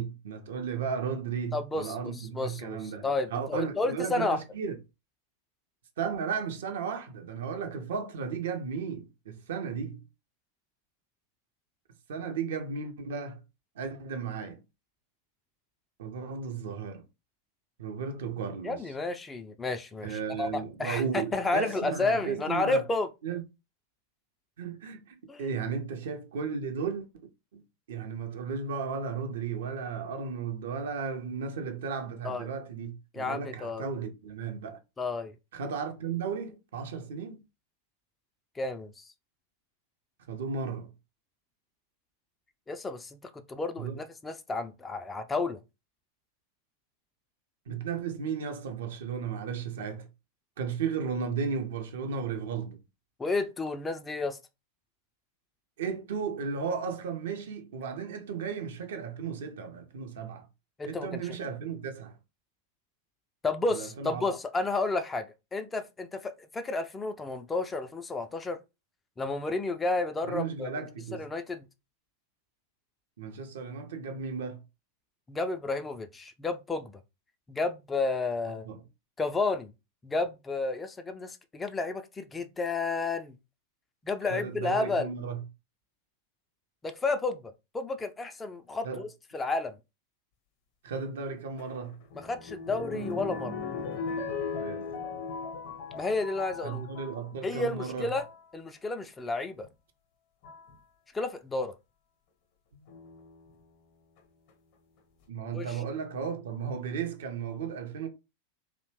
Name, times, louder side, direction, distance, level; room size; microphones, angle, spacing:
voice 1, 0.0-4.8 6.0-10.0 12.1-13.4 13.8-14.6 16.0-17.0 17.8-18.8 20.0-22.8 23.2-23.4 24.6-27.0 27.5-27.6 27.9-34.8 35.5-37.4 40.3-40.9 43.8-43.9 47.7-50.1 50.6-52.8 55.8-60.5 60.8-62.2 63.7-64.3 70.2-71.3 73.2-74.6 78.5-78.8 84.2-85.4 88.8-89.0 90.8-92.0 94.5-95.3 96.6-98.1 102.7-102.8 105.3-108.1, right 6 dB, 60° right, 0.5 m, -35 dB
voice 2, 1.5-4.4 18.6-23.1 25.3-25.5 32.2-32.5 33.1-33.9 35.0-35.3 38.6-39.0 42.7-45.6 53.2-54.4 60.8-61.4 63.4-68.6 69.2-70.7 71.2-71.7 75.3-77.0 77.5-78.7 79.2-79.7 80.0-83.3 84.0-85.1 86.8-89.1 89.3-89.8 92.2-93.6 96.0-96.9 97.4-98.2 98.5-99.7 101.1-101.8 105.5-105.8, left 3 dB, 15° left, 0.3 m, -31 dB
sound 1, 91.6-97.2 97.9-98.4 99.6-99.7 100.4-100.7 102.9-103.5 104.2-104.3 104.5-104.6, left 4 dB, 45° left, 0.6 m, -38 dB
2.6 x 2.0 x 3.0 m
figure-of-eight pair, 90°, 0 cm